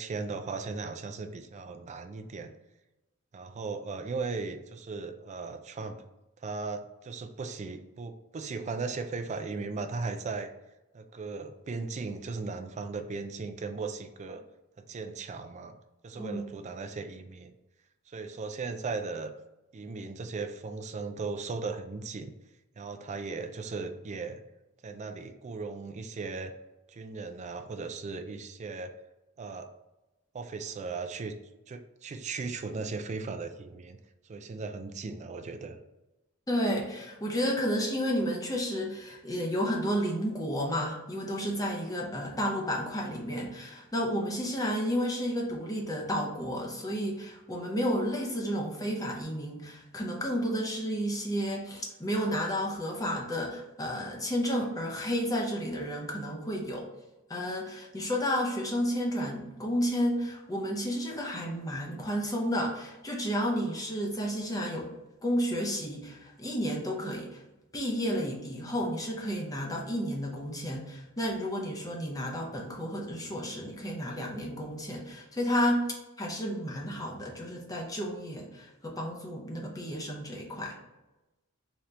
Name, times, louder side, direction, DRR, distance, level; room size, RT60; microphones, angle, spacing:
voice 1, 0.0-2.5 3.3-6.0 6.4-10.5 10.9-14.4 14.8-15.8 16.0-17.5 18.1-19.3 19.7-22.3 22.8-24.4 24.8-26.5 26.9-28.9 29.4-29.7 30.3-31.4 31.7-34.0 34.2-35.8, right 4 dB, 30° right, 7 dB, 0.3 m, -37 dB
voice 2, 36.5-56.9 57.3-64.9 65.2-67.4 67.7-75.9 76.2-80.8, equal, 15° left, 0 dB, 0.6 m, -31 dB
3.3 x 2.8 x 3.7 m, 1.0 s
head